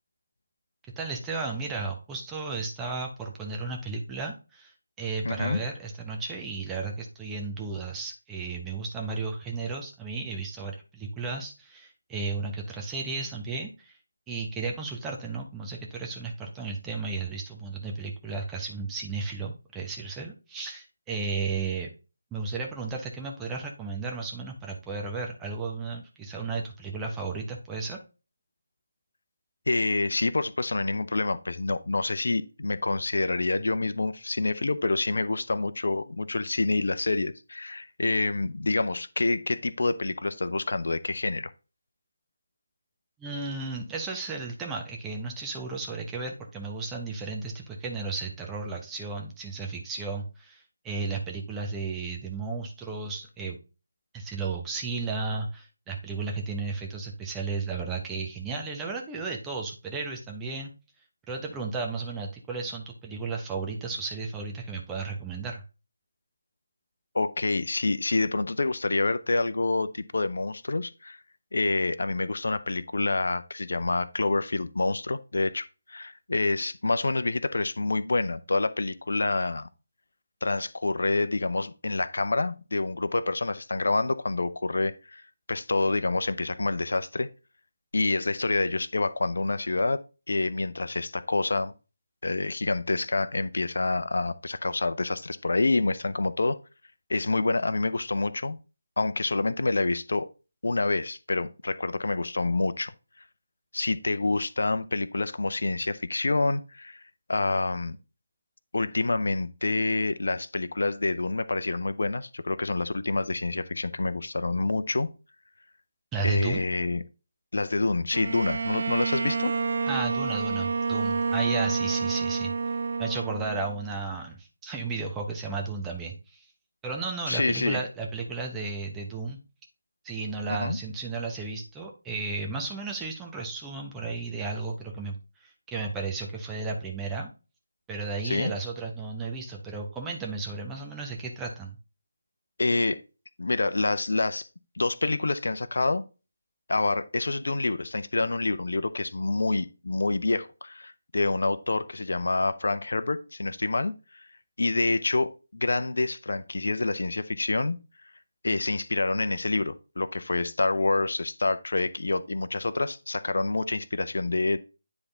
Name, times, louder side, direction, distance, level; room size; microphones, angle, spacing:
voice 1, 1.0-13.9 14.3-21.9 22.3-28.0 43.2-53.6 54.1-60.7 61.3-65.6 116.1-116.6 119.9-122.5 123.0-126.5 126.8-129.4 130.0-137.3 137.9-141.8, right 4 dB, 10° right, 0.8 m, -34 dB
voice 2, 5.2-5.6 29.7-41.5 67.1-71.2 71.5-79.7 80.4-85.2 85.5-87.3 87.9-90.0 90.3-91.7 92.2-96.6 97.1-98.6 99.0-100.3 100.6-102.9 103.7-107.0 107.3-108.0 108.7-115.1 116.2-117.0 117.5-119.5 127.3-127.8 130.5-130.8 138.2-138.5 142.6-143.0 143.4-144.5 144.8-146.1 146.7-154.3 154.6-157.8 158.4-164.6, left 3 dB, 65° left, 0.6 m, -27 dB
Bowed string instrument, 118.1-123.9, right 5 dB, 50° right, 0.8 m, -29 dB
9.7 x 3.5 x 3.9 m
figure-of-eight pair, 155°, 0 cm